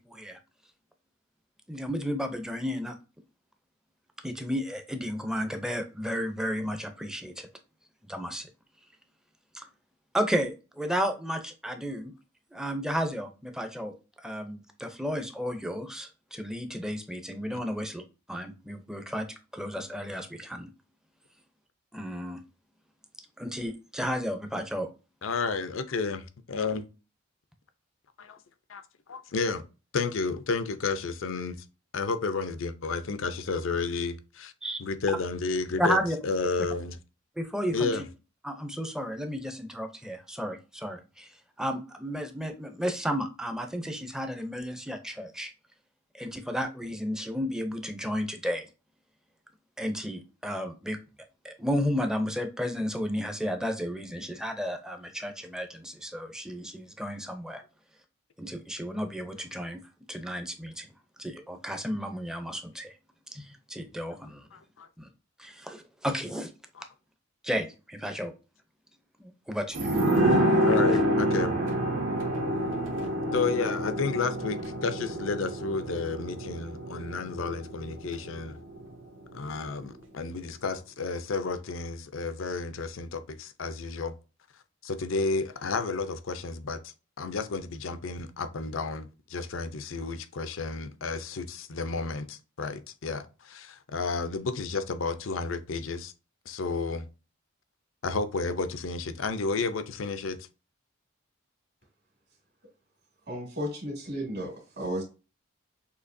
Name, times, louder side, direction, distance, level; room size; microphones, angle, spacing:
voice 1, 0.1-0.4 1.7-2.9 4.2-7.5 8.1-8.5 9.5-9.7 10.1-12.1 12.5-13.9 14.2-18.0 18.3-20.7 21.9-22.4 23.4-24.9 34.6-34.8 35.8-36.2 37.4-37.9 38.4-41.3 41.6-45.5 46.1-48.7 49.8-51.0 51.4-57.6 58.4-59.8 60.1-60.9 61.2-62.9 63.3-64.5 65.0-65.1 65.4-66.5 67.4-68.3 69.2-70.0, equal, 5° right, 0.6 m, -33 dB
voice 2, 25.2-26.9 28.2-28.4 28.7-28.8 29.1-29.6 29.9-31.6 31.9-34.5 34.8-37.0 37.7-38.0 64.5-64.9 66.8-66.9 70.7-71.5 73.3-78.6 79.3-84.1 84.8-96.1 96.5-97.0 98.0-100.4, left 4 dB, 70° left, 0.6 m, -31 dB
sound 1, 69.7-79.0 79.3-79.4, equal, 70° right, 1.3 m, -27 dB
voice 3, 103.3-105.0, equal, 50° right, 2.1 m, -34 dB
6.5 x 2.9 x 2.6 m
head